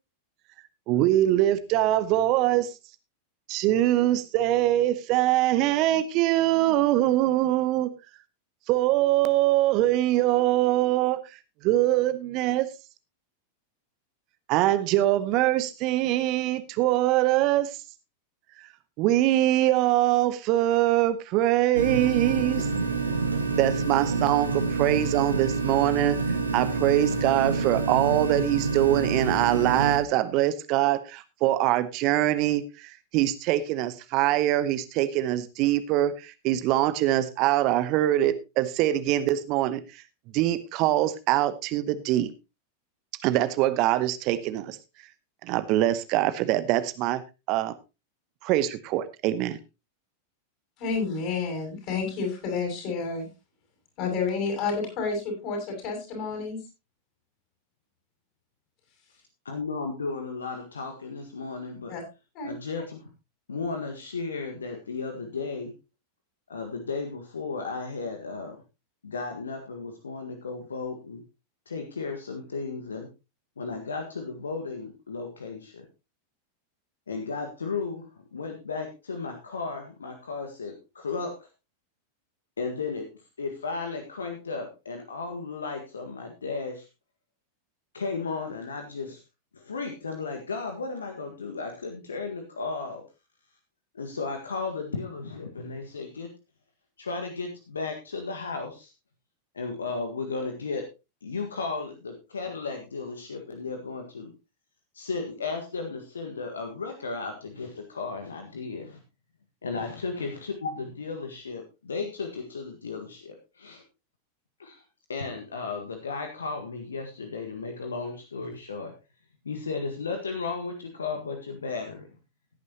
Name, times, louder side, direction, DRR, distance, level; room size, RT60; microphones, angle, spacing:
voice 1, 0.9-2.7 3.5-7.9 8.7-11.2 11.6-12.7 14.5-17.7 19.0-22.7 23.6-39.8 40.3-42.3 43.2-44.8 45.4-47.2 47.5-47.7 48.4-49.6, right 14 dB, 40° right, 13 dB, 0.9 m, -23 dB
sound 1, 21.7-30.0, right 4 dB, 80° right, 2.0 m, -27 dB
voice 2, 50.8-53.3 54.0-56.6 61.9-62.0 62.4-62.5, left 4 dB, 45° left, 3 dB, 6.9 m, -30 dB
voice 3, 59.5-61.9 62.4-63.0 63.5-65.7 66.5-68.6 69.0-71.2 71.7-73.1 73.6-75.9 77.1-81.5 82.6-83.1 83.4-86.9 87.9-89.2 89.5-93.1 93.9-96.3 97.0-98.9 99.5-100.9 101.2-104.3 104.9-109.0 109.6-113.8 114.6-114.8 115.1-118.9 119.5-122.1, left 4 dB, 70° left, 5 dB, 1.6 m, -34 dB
16.5 x 9.5 x 2.9 m, 0.26 s
figure-of-eight pair, 90°, 0 cm